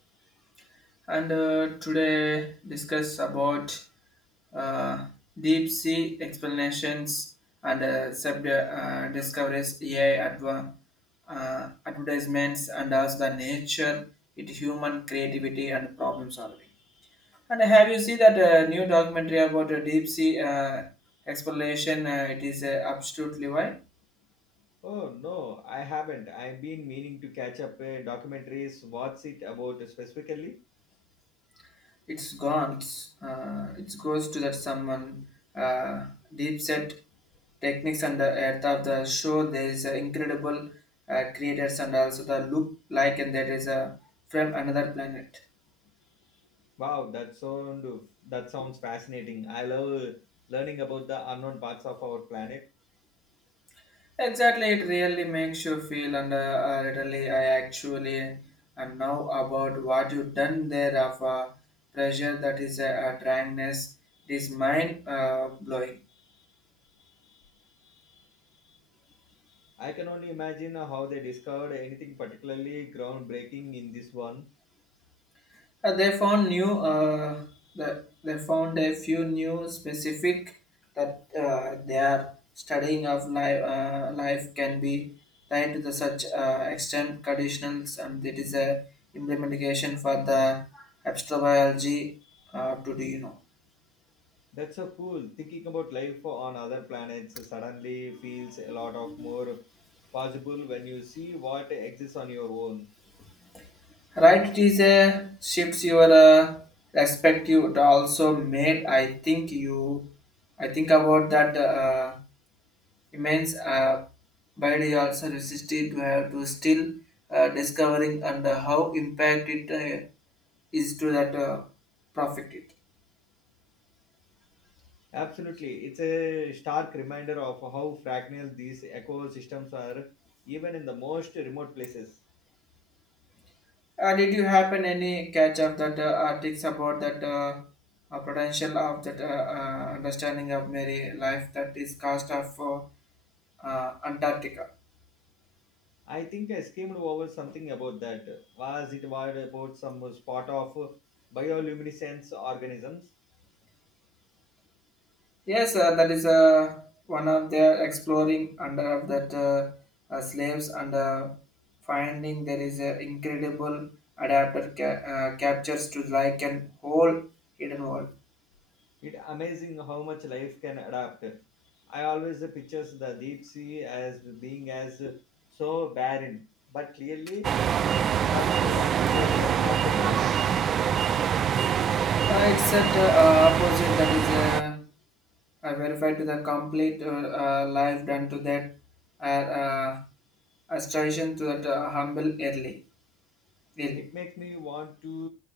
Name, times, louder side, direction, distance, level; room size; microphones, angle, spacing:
voice 1, 1.1-3.8 4.5-5.1 5.4-7.3 7.6-10.7 11.3-14.1 14.4-16.6 17.5-20.9 21.3-23.8 32.1-35.3 35.5-37.0 37.6-40.7 41.1-44.0 44.3-45.2 54.2-58.4 58.8-61.5 61.9-63.9 64.3-66.0 75.8-77.5 77.8-80.5 81.0-82.3 82.7-85.1 85.5-88.8 89.1-92.2 92.5-93.4 99.1-99.3 103.5-103.6 104.1-106.6 106.9-110.1 110.6-112.2 113.1-114.0 114.6-116.9 117.3-120.0 120.7-121.6 122.2-122.6 134.0-137.6 138.1-142.8 143.6-144.7 155.5-159.8 160.1-161.4 161.9-163.9 164.2-167.2 167.6-168.1 182.3-184.8 185.6-188.7 189.2-190.0 190.7-192.8 193.8-194.1, left 1 dB, 15° left, 3.7 m, -26 dB
voice 2, 24.8-30.6 46.8-50.2 50.5-52.6 67.8-67.9 69.8-74.5 94.5-99.6 100.1-102.9 125.1-130.1 130.5-132.1 146.1-150.9 151.3-153.0 169.0-171.4 171.9-175.2 175.5-176.5 176.7-177.5 178.3-180.2 193.9-195.3, left 7 dB, 60° left, 2.2 m, -35 dB
sound 1, 177.4-184.6, right 8 dB, 30° right, 0.7 m, -25 dB
15.5 x 6.5 x 3.3 m
cardioid pair, 160°, 0 cm